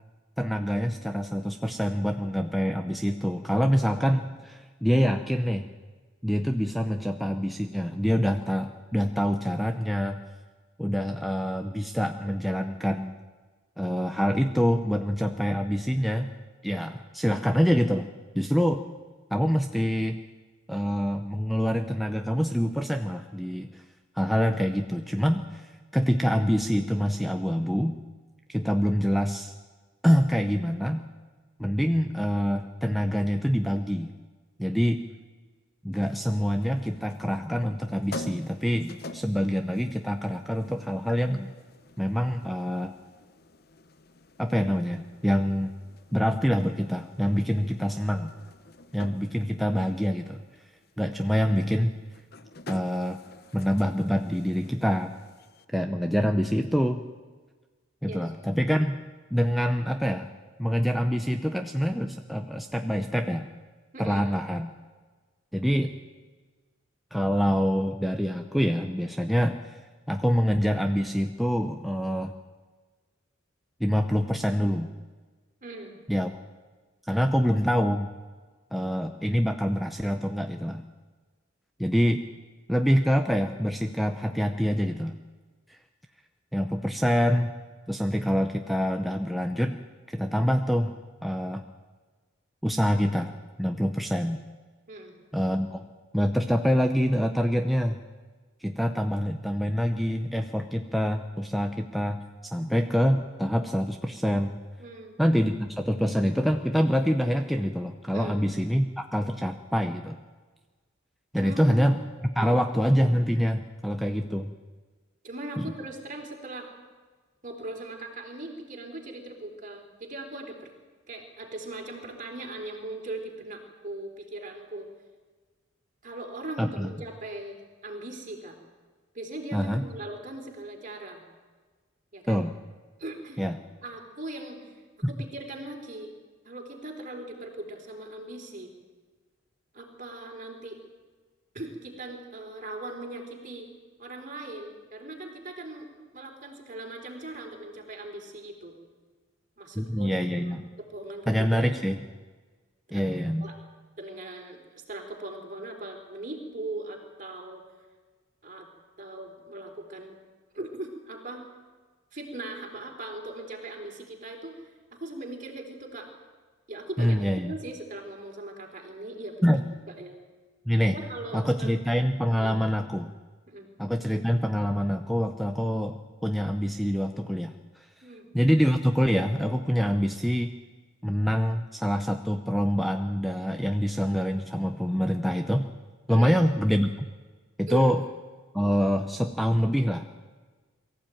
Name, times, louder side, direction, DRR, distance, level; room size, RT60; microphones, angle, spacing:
voice 1, 0.4-5.7 6.2-10.2 10.8-13.1 13.8-16.3 16.6-18.1 18.3-18.8 19.3-20.2 20.7-23.8 24.1-28.0 28.5-29.5 30.0-31.0 31.6-34.1 34.6-35.0 35.8-41.5 42.0-42.9 44.4-45.7 46.1-48.3 48.9-50.4 51.0-51.9 52.7-53.2 53.5-55.1 55.7-57.0 58.0-59.0 59.3-60.3 60.6-63.5 64.0-64.7 65.5-65.9 67.1-69.8 70.1-72.3 73.8-74.9 76.1-76.3 77.1-78.1 78.7-80.8 81.8-82.2 82.7-85.2 85.7-85.8 86.5-87.5 87.9-89.8 90.1-90.9 91.2-91.6 92.6-94.4 95.3-95.8 96.1-98.0 98.6-102.2 102.5-104.6 105.2-110.2 111.3-114.5 115.6-115.7 126.6-126.9 129.5-129.8 132.3-132.5 133.4-133.6 135.0-135.1 149.8-150.7 151.3-152.0 152.9-153.5 167.0-167.5 169.4-169.6 170.7-170.9 171.3-173.1 173.8-177.9 178.3-180.5 181.0-185.7 186.1-187.1 187.6-188.0 188.5-190.1, equal, ahead, 4 dB, 0.7 m, -25 dB
sound 1, 35.9-55.7, left 2 dB, 50° left, 0.9 m, -47 dB
voice 2, 75.6-76.0 94.9-95.3 104.8-105.2 108.1-108.4 111.4-111.8 112.4-112.6 115.2-116.7 117.4-120.7 121.1-124.9 126.0-128.6 129.1-131.2 132.1-132.4 133.0-133.4 133.8-136.1 136.5-138.7 139.7-140.8 141.5-143.7 144.0-145.9 146.1-148.8 149.6-151.9 152.9-153.6 154.0-157.6 158.4-158.7 159.0-160.2 160.5-161.4 162.1-166.1 166.7-169.6 170.0-170.2 170.9-171.7 172.4-172.6 173.5-173.7 178.0-178.3 186.1-186.4 187.7-187.9, right 2 dB, 40° right, 2 dB, 3.8 m, -39 dB
23.0 x 15.0 x 9.2 m, 1.4 s
head